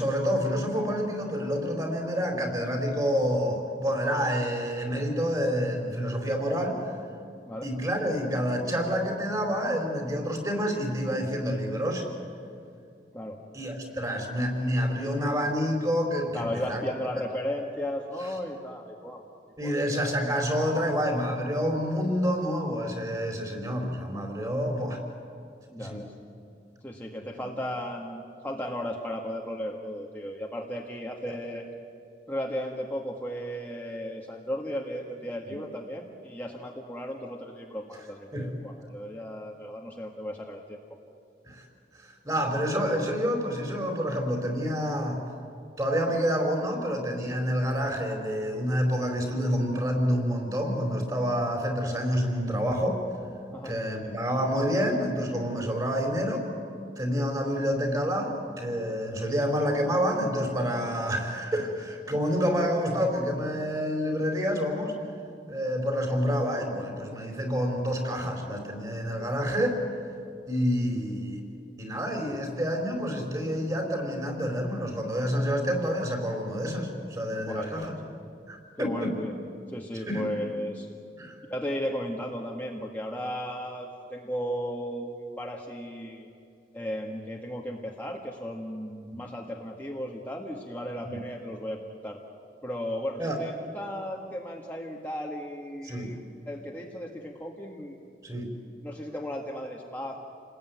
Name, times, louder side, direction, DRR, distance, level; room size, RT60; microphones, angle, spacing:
voice 1, 0.0-6.9 7.6-12.1 13.5-16.8 19.6-25.0 25.8-26.0 35.4-35.6 38.3-38.5 41.4-41.6 42.0-45.2 45.8-53.0 53.6-56.4 57.0-65.0 65.5-69.8 70.5-71.4 71.8-77.9 78.5-79.1 80.1-80.3 81.2-81.3 89.1-89.2 91.0-91.2 93.2-93.4 95.8-96.1 98.2-98.5, equal, 20° right, 3 dB, 4.7 m, -28 dB
voice 2, 16.3-19.2 19.6-19.8 25.7-26.1 26.8-31.6 32.3-40.8 53.5-53.8 62.1-62.2 77.5-78.0 78.8-79.3 79.7-80.9 81.5-86.3 86.7-92.2 92.6-98.0 98.8-100.2, equal, 10° left, -2 dB, 1.9 m, -35 dB
29.5 x 20.5 x 9.4 m, 2.4 s
head